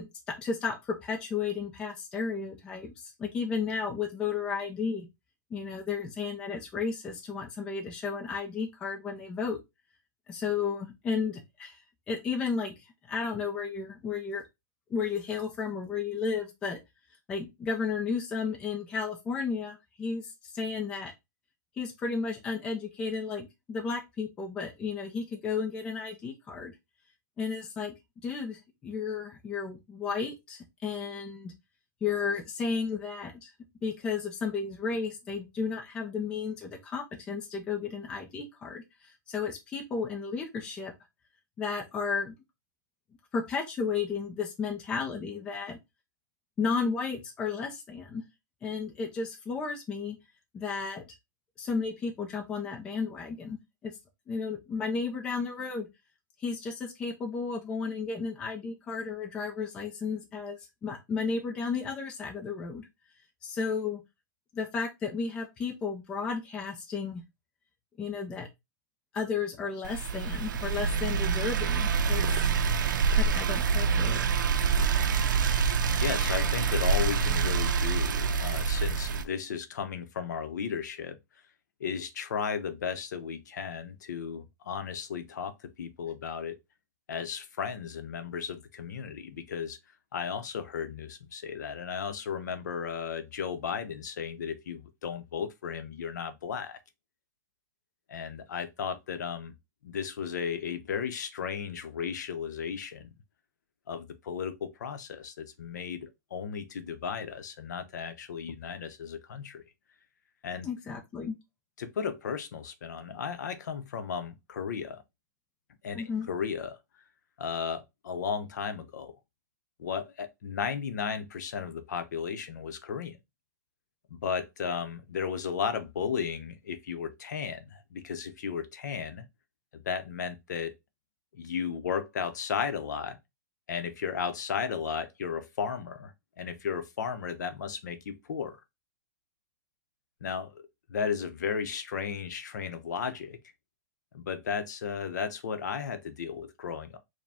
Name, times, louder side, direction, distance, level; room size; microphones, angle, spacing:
voice 1, 0.0-5.1 5.5-9.6 10.3-12.7 13.1-14.4 14.9-16.8 17.3-21.1 21.8-26.7 27.4-27.9 28.2-31.5 32.0-33.5 33.8-40.9 41.6-42.4 43.3-45.8 46.6-48.2 48.6-50.2 50.5-51.1 51.6-54.0 54.3-55.9 56.4-62.8 63.4-64.0 64.5-67.2 68.0-68.5 69.1-72.5 73.1-74.2 110.6-111.4 115.9-116.3, left 5 dB, 10° left, 0.4 m, -33 dB
sound 1, 69.8-79.2, right 5 dB, 85° right, 0.5 m, -26 dB
voice 2, 76.0-81.2 81.8-86.6 87.1-89.8 90.1-96.8 98.1-99.5 99.8-103.1 103.9-109.6 110.4-110.7 111.8-115.0 115.8-116.8 117.4-119.1 119.8-123.2 124.1-129.3 129.7-130.7 131.3-133.2 133.7-136.1 136.4-138.6 140.2-143.4 144.1-147.0, left 7 dB, 65° left, 0.7 m, -34 dB
4.8 x 2.2 x 3.4 m
hypercardioid pair, 180°, 10 cm